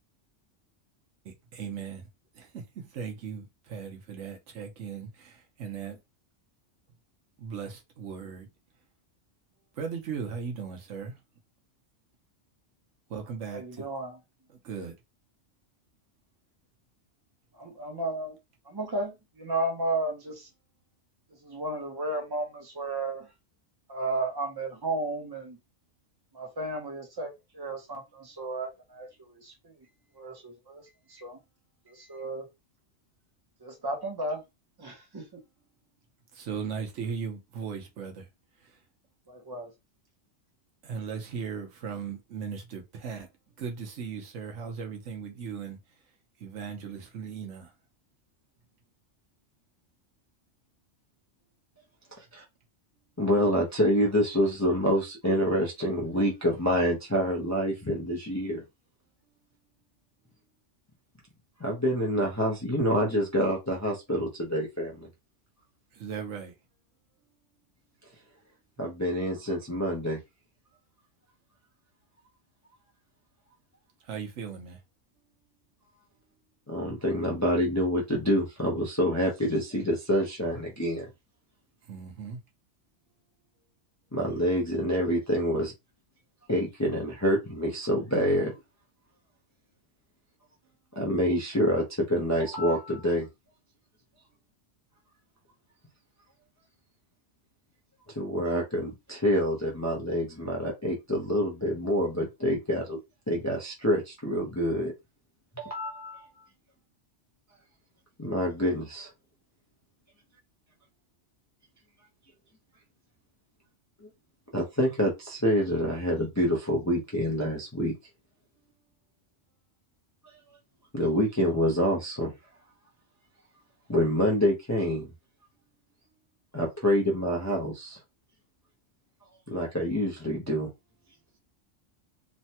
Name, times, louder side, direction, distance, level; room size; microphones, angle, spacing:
voice 1, 1.2-2.0 2.3-6.0 7.4-8.5 9.7-11.2 13.1-13.9 14.5-14.9 36.3-38.3 38.6-38.8 40.8-43.3 43.6-46.0 46.4-47.7 65.9-66.6 74.0-74.8 81.8-82.4, right 6 dB, 80° right, 1.1 m, -38 dB
voice 2, 13.5-14.2 17.5-18.4 18.7-20.5 21.4-23.3 23.9-25.6 26.3-29.7 30.2-31.4 31.9-32.5 33.6-34.4 34.8-35.4 39.3-39.7, right 2 dB, 25° right, 0.7 m, -34 dB
voice 3, 53.2-58.6 61.6-65.1 68.8-70.2 76.7-81.1 84.1-85.7 86.5-88.5 91.0-93.3 98.2-103.0 103.3-104.9 105.6-106.3 108.2-109.1 114.5-117.9 120.9-122.3 123.9-125.1 126.5-128.0 129.5-130.7, equal, 20° left, 0.4 m, -27 dB
3.2 x 2.1 x 2.8 m
omnidirectional pair, 1.2 m